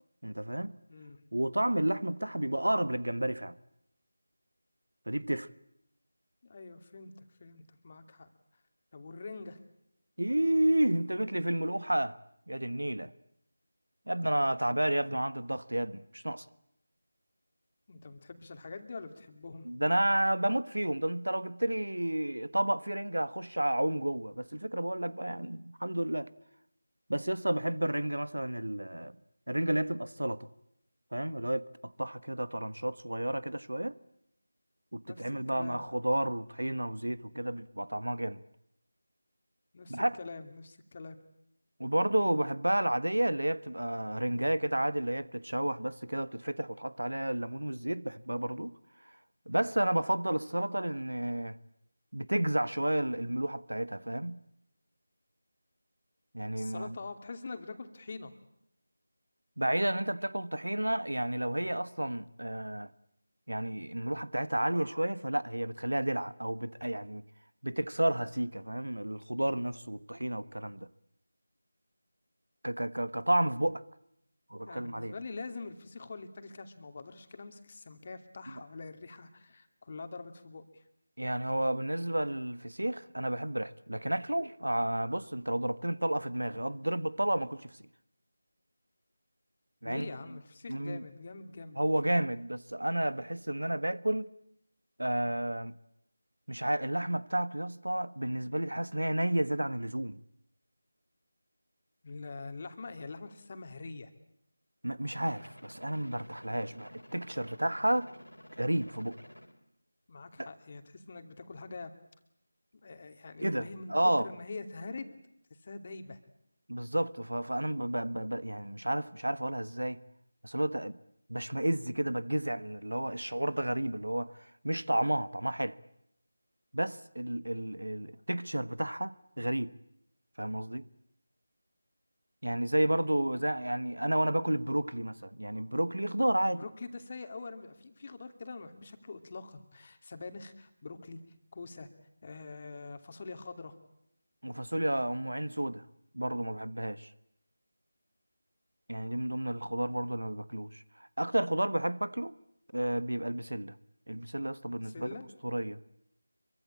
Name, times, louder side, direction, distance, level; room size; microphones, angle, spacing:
voice 1, 0.2-0.8 1.3-3.6 5.1-5.5 10.2-12.2 12.5-13.1 14.1-16.4 19.6-26.3 27.1-29.2 29.5-30.5 31.1-34.0 34.9-38.4 39.9-40.2 41.8-48.8 49.5-51.6 52.1-54.4 56.3-57.0 59.6-62.9 63.5-67.2 67.6-70.9 72.6-73.8 74.5-75.1 81.2-87.8 89.8-90.2 90.7-91.0 91.8-94.3 95.0-95.7 96.5-100.2 104.8-108.1 108.6-109.2 110.4-110.5 113.4-114.3 116.7-120.0 120.4-121.0 121.3-124.4 124.6-125.8 126.7-129.7 130.4-130.9 132.4-136.6 144.4-145.8 146.1-147.1 148.9-150.8 151.2-152.3 152.7-153.7 154.1-155.1 155.4-155.8, right 1 dB, 80° right, 1.3 m, -31 dB
voice 2, 6.4-8.3 8.9-9.6 17.9-19.7 35.0-35.8 39.7-41.2 56.6-58.3 74.7-80.8 89.8-91.8 102.0-104.1 110.1-111.9 112.8-115.0 115.6-116.2 133.3-133.5 136.4-141.2 141.5-141.9 142.2-143.7 154.7-155.3, left 3 dB, 35° left, 2.7 m, -44 dB
sound 1, 105.0-109.6, equal, 90° left, 4.7 m, -52 dB
26.0 x 24.0 x 8.7 m
figure-of-eight pair, 165°, 0 cm